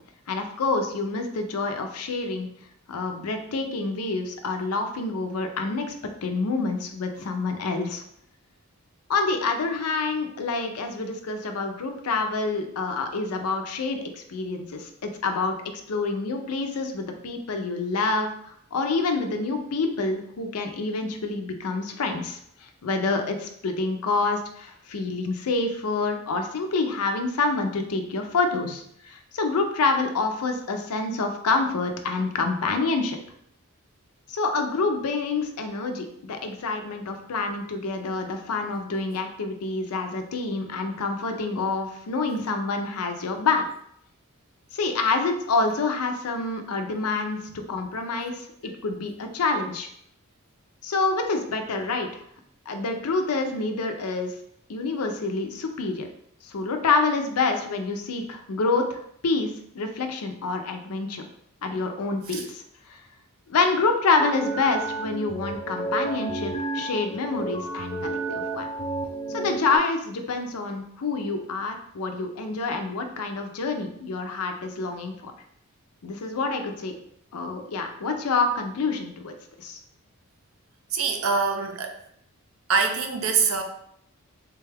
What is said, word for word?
And of course, you miss the joy of sharing uh, breathtaking views or laughing over unexpected moments with someone else. On the other hand, like as we discussed about group travel, uh, is about shared experiences. It's about exploring new places with the people you love, or even with the new people who can eventually become friends. Whether it's splitting cost, feeling safer, or simply having someone to take your photos. So, group travel offers a sense of comfort and companionship. So, a group brings energy, the excitement of planning together, the fun of doing activities as a team, and comforting of knowing someone has your back. See, as it also has some uh, demands to compromise, it could be a challenge. So, which is better, right? Uh, The truth is, neither is universally superior. Solo travel is best when you seek growth, peace, reflection, or adventure at your own pace. When group travel is best when you want companionship, shared memories, and collective fun. So the choice depends on who you are, what you enjoy, and what kind of journey your heart is longing for. This is what I could say. Oh, yeah. What's your conclusion towards this? See, um, I think this uh,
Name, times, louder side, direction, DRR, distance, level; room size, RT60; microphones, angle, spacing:
voice 1, 0.3-2.5 2.9-5.9 6.2-8.0 9.1-15.6 15.9-33.2 34.3-43.7 44.7-47.4 47.7-49.9 50.8-52.2 52.7-54.3 54.7-56.1 56.4-61.2 61.6-63.0 63.5-68.7 69.3-75.3 76.0-77.0 77.3-79.8, left 3 dB, 80° left, 5 dB, 0.5 m, -27 dB
sound 1, 64.2-69.8, right 2 dB, 20° left, 0.5 m, -31 dB
voice 2, 80.9-82.0 82.7-83.6, right 5 dB, 65° right, 4 dB, 0.5 m, -24 dB
3.6 x 2.3 x 3.3 m, 0.69 s
head